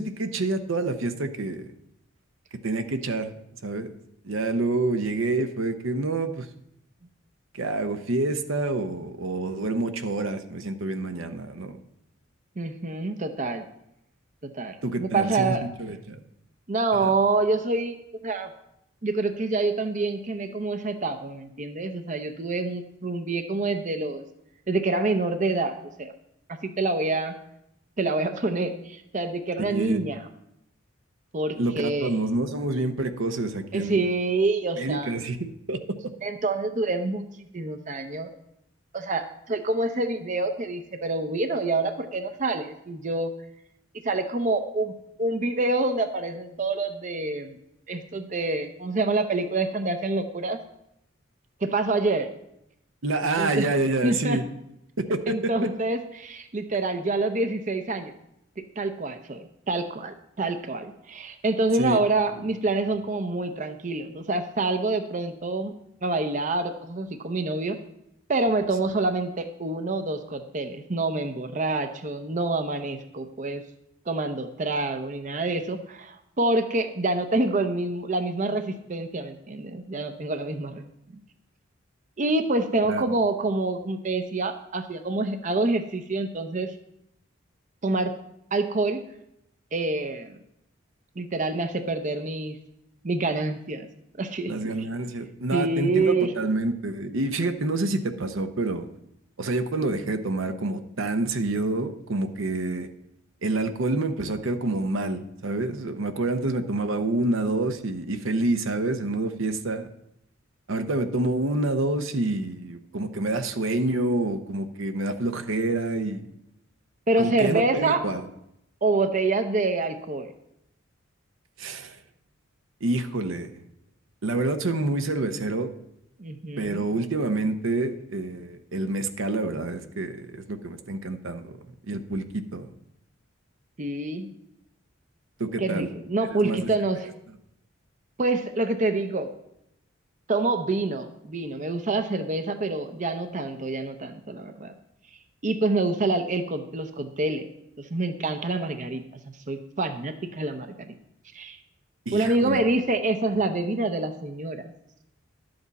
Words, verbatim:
sentí que eché ya toda la fiesta que, que tenía que echar, ¿sabes? Ya luego llegué y fue que, no, pues, ¿qué hago? ¿Fiesta o, o duermo ocho horas? Me siento bien mañana, ¿no? Ujú, total, total. ¿Tú qué Me tal? ¿Si eres mucho pasa, de echar? Ajá. no, yo soy, o sea, yo creo que ya yo también quemé como esa etapa, ¿me entiendes? O sea, yo tuve, un- rumbié como desde los, desde que era menor de edad, o sea, así te la voy a, te la voy a poner, o sea, desde que era una Sí, niña, lo que hablamos, porque, ¿no? Somos bien precoces aquí eh, en sí, o América, sea, sí. entonces duré muchísimos años. O sea, soy como ese video que dice, pero bueno, ¿y ahora por qué no sales? Y yo, y sale como un, un video donde aparecen todos los de estos de, ¿cómo se llama la película esta donde hacen locuras? ¿Qué pasó ayer? La, ah, ya, Entonces, ya, ya, sí. entonces, literal, yo a los dieciséis años, t- tal cual soy, tal cual, tal cual. Entonces Sí, ahora mis planes son como muy tranquilos, o sea, salgo de pronto a bailar o cosas así con mi novio, pero me tomo solamente uno o dos cócteles, no me emborracho, no amanezco pues tomando trago ni nada de eso, porque ya no tengo el mismo, la misma resistencia, ¿me entiendes? Ya no tengo la misma resistencia. Y pues tengo claro. como, como, como te decía, hacía como, ej- hago ejercicio, entonces tomar alcohol eh, literal me hace perder mis, mis ganancias, por así Las decirlo. ganancias. No, te entiendo Sí, totalmente. Y fíjate, no sé si te pasó, pero, o sea, yo cuando dejé de tomar como tan seguido, como que el alcohol me empezó a quedar como mal, ¿sabes? Me acuerdo antes me tomaba una, dos y, y feliz, ¿sabes? En modo fiesta. Ahorita me tomo una, dos y como que me da sueño, o como que me da flojera y pero como que ya no pega cerveza igual. o botellas de alcohol. Híjole, la verdad soy muy cervecero, pero Ujú. últimamente eh, el mezcal, la verdad es que es lo que me está encantando. Y el pulquito. Sí, ¿Tú qué qué rico. tal? No, ¿Eres más de pulquito no. cerveza? Pues lo que te digo, tomo vino, vino. Me gusta la cerveza, pero ya no tanto, ya no tanto, la verdad. Y pues me gusta la- el co- los cócteles. Entonces me encanta la margarita. O sea, soy fanática de la margarita. Un amigo me Híjole. dice, esa es la bebida de las señoras.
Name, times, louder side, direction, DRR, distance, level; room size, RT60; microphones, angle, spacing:
voice 1, 0.0-1.7 2.6-3.3 3.6-3.9 4.2-6.5 7.5-11.8 14.8-16.2 17.0-17.1 29.6-30.1 31.6-34.0 34.8-35.8 53.0-54.4 55.0-55.5 61.8-62.0 62.4-62.5 82.8-83.0 94.5-98.9 99.4-102.9 103.4-109.9 110.7-116.3 117.2-118.3 121.6-122.0 122.8-123.5 124.2-125.7 126.6-131.6 131.9-132.7 135.4-135.9 136.4-136.7 152.1-152.6, right 2 dB, 75° right, 8 dB, 0.8 m, -27 dB
voice 2, 12.6-13.6 14.5-15.7 16.7-18.0 18.2-18.5 19.0-24.2 24.7-26.1 26.5-27.3 28.0-30.2 31.3-32.1 33.7-35.1 36.2-37.3 37.5-38.3 38.9-43.3 44.0-44.9 45.2-47.6 47.9-50.6 51.6-52.3 53.4-53.7 54.0-54.4 55.3-58.1 58.8-65.7 66.0-67.8 68.3-73.6 74.1-80.8 82.2-86.7 87.8-88.1 88.5-89.0 89.7-90.3 91.2-92.6 93.0-93.9 94.2-94.7 95.5-96.3 117.1-118.0 118.8-120.3 126.2-126.8 133.8-134.3 135.6-137.0 138.2-139.3 140.3-144.7 145.4-147.5 147.8-149.0 149.5-150.9 151.3-151.6 152.1-154.7, right 2 dB, 40° right, 8 dB, 0.6 m, -26 dB
12.0 x 7.8 x 4.1 m, 0.79 s
head